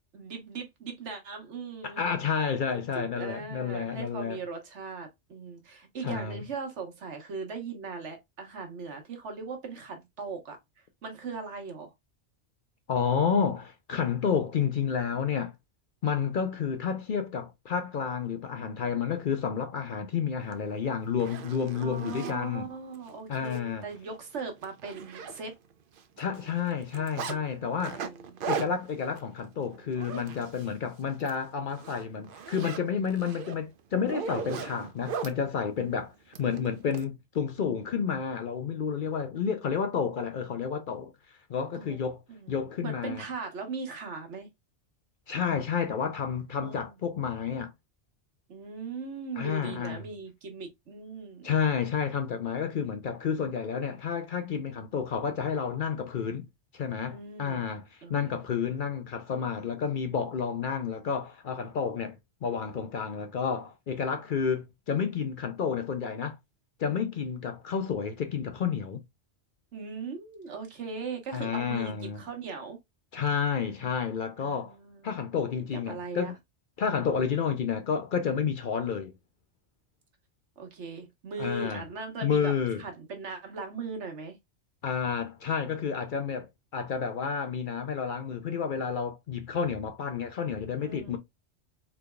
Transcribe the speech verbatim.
ดิบดิบดิบน้ำอืมอ่าใช่ใช่ใช่นั่นอ่าแหละนั่นแหละให้พอนั่นแหละมีรสชาติอืมอีกใช่อย่างหนึ่งที่เราสงสัยคือได้ยินนานแล้วอาหารเหนือที่เขาเรียกว่าเป็นขันโตกอ่ะมันคืออะไรหรออ๋อขันโตกจริงๆแล้วเนี่ยมันก็คือถ้าเทียบกับภาคกลางหรืออาหารไทยมันก็คือสำรับอาหารที่มีอาหารหลายๆอย่างรวมรวมอ๋รวมอยู่ด้วยกัอนอ่า โอเคแต่ยกเสิร์ฟมาเป็นเซตใช่ใช่ใช่ใช่แต่ว่าเอกลักษณ์เอกลักษณ์ของขันโตกคือมันจะเป็นเหมือนกับมันจะเอามาใส่เหมือนคือมันจะไม่มันมันมันจะมันจะไม่ได้ใส่เป็นถาดนะมันจะใส่เป็นแบบเหมือนเหมือนเป็นสูงสูงขึ้นมาเราไม่รู้เราเรียกว่าอะไรเรียกเขาเรียกว่าโตกอะไรเออเขาเรียกว่าโตกแล้วก็โถคือยกอืมยกขึ้นมาเหมือนเป็นถาดแล้วมีขาไหมใช่ใช่แต่ว่าทำอ๋อทำจากพวกไม้อ่ะอืมอ่าดูดีอ่า นะมีกิมมิคอืมใช่ใช่ทำจากไม้ก็คือเหมือนกับคือส่วนใหญ่แล้วเนี่ยถ้าถ้ากินเป็นขันโตกเขาก็จะให้เรานั่งกับพื้นใช่ไหมอืมอ่าโอเคนั่งกับพื้นนั่งขัดสมาธิแล้วก็มีเบาะรองนั่งแล้วก็เอาขันโตกเนี่ยมาวางตรงกลางแล้วก็เอกลักษณ์คือจะไม่กินขันโตกเนี่ยส่วนใหญ่นะจะไม่กินกับข้าวสวยจะกินกับข้าวเหนียวอืมโอเคก็อ่คือเอามือหายิบข้าวเหนียวใช่ใช่แล้วก็อ่าถ้าขันโตกจริงกินกับๆอ่ะก็อะไรอะถ้าขันโตกออริจินอลจริงๆนะก็ก็จะไม่มีช้อนเลยโอเคมืออ่าอ่ะน่าจะมีมือ แบบขันเป็นน้ำล้างมือหน่อยไหมอ่าใช่ก็คืออาจจะแบบอาจจะแบบว่ามีน้ำให้เราล้างมือเพื่อที่ว่าเวลาเราหยิบข้าวเหนียวมาปั้นเงี้ยข้าวเหนียวจะได้ไม่อืมติดมือ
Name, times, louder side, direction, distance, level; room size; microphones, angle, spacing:
voice 1, 0.1-2.0 2.7-10.6 11.0-11.9 21.8-25.5 27.4-28.4 41.7-42.0 42.3-44.5 46.6-46.9 48.5-51.5 57.1-57.6 58.0-58.4 69.7-72.8 74.4-75.3 75.9-76.3 80.6-82.5 82.8-84.4 90.8-91.2, right 4 dB, 75° right, 1.4 m, -39 dB
voice 2, 1.8-4.4 6.0-6.4 12.9-15.5 16.0-22.7 23.3-23.8 26.2-28.0 28.5-36.1 36.4-41.1 41.5-42.2 42.5-43.2 45.3-47.7 49.4-50.0 51.4-56.5 56.7-66.4 66.8-69.0 71.3-72.2 73.1-74.8 75.0-76.3 76.8-79.1 81.4-81.8 82.2-82.8 84.8-86.5 86.7-91.2, left 6 dB, 55° left, 0.6 m, -30 dB
Zipper (clothing), 20.5-20.6 21.0-22.4 22.9-23.1 23.4-23.6 23.9-24.0 24.4-25.7 26.0-27.4 27.8-30.7 31.1-31.4 31.7-35.4 36.3-37.0, right 6 dB, 55° right, 0.7 m, -38 dB
4.0 x 3.4 x 2.2 m
omnidirectional pair, 1.2 m